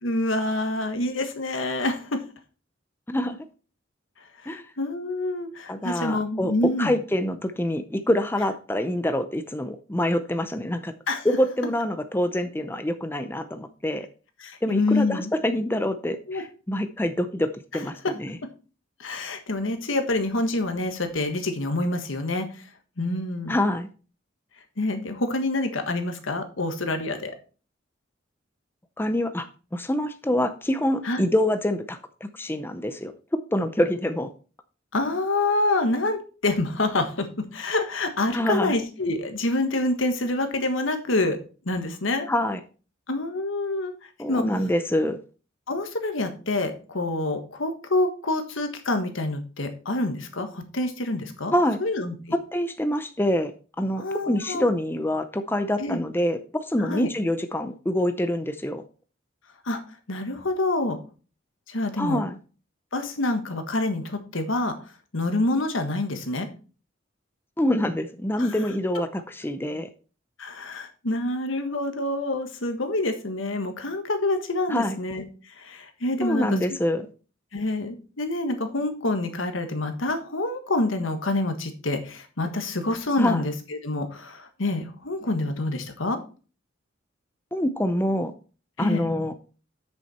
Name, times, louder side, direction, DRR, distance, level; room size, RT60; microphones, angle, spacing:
voice 1, 0.0-2.2 4.4-6.9 11.1-11.2 14.4-15.3 16.3-16.4 18.0-18.1 19.0-22.6 23.0-23.6 24.8-27.3 31.0-31.2 34.9-37.3 37.5-41.4 41.6-42.3 43.1-43.9 44.3-44.4 45.7-51.5 51.8-52.1 54.0-54.7 55.8-56.0 56.8-57.1 59.6-59.8 60.1-61.0 61.7-62.2 62.9-64.7 65.1-66.5 68.4-68.5 70.4-75.2 75.6-76.5 77.5-86.2 88.8-89.0, left 2 dB, 85° left, 7 dB, 1.5 m, -27 dB
voice 2, 3.1-3.4 4.5-4.6 5.7-6.5 6.8-10.9 11.2-14.1 14.6-18.4 23.5-23.9 29.0-33.1 33.5-34.3 38.3-38.7 42.3-42.6 44.2-45.2 51.5-51.8 52.3-53.5 53.8-58.8 62.0-62.4 67.6-69.9 74.7-75.0 76.2-77.1 83.2-83.4 87.5-88.3 88.8-89.3, left 1 dB, 10° left, 9 dB, 0.5 m, -26 dB
8.2 x 6.6 x 4.3 m, 0.36 s
head